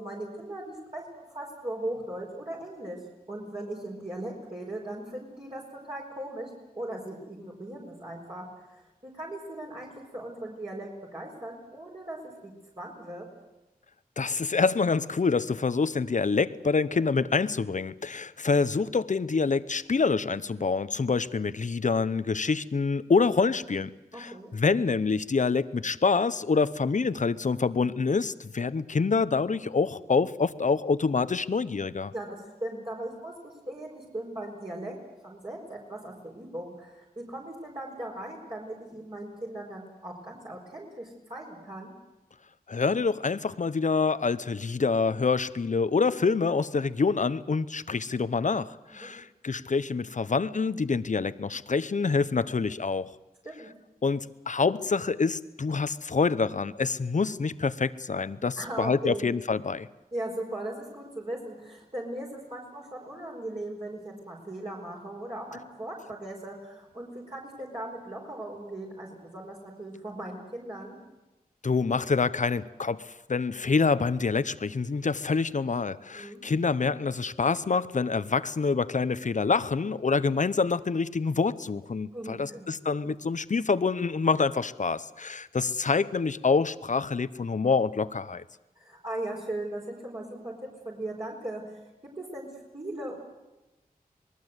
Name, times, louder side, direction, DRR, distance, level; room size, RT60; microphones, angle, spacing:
voice 1, 0.0-3.0 3.3-6.5 6.7-12.2 12.4-13.2 24.1-24.5 32.1-34.9 35.2-41.9 48.9-49.1 53.4-53.7 58.6-59.3 60.1-71.0 76.1-76.4 82.1-82.7 88.7-90.5 90.8-91.8 92.1-92.5 92.7-93.2, right 1 dB, 35° right, -3 dB, 5.1 m, -38 dB
voice 2, 14.2-32.1 42.7-53.1 54.0-59.9 71.6-88.4, left 4 dB, 55° left, 15 dB, 0.9 m, -26 dB
26.5 x 20.0 x 8.1 m, 1.0 s
wide cardioid pair, 60°, 15 cm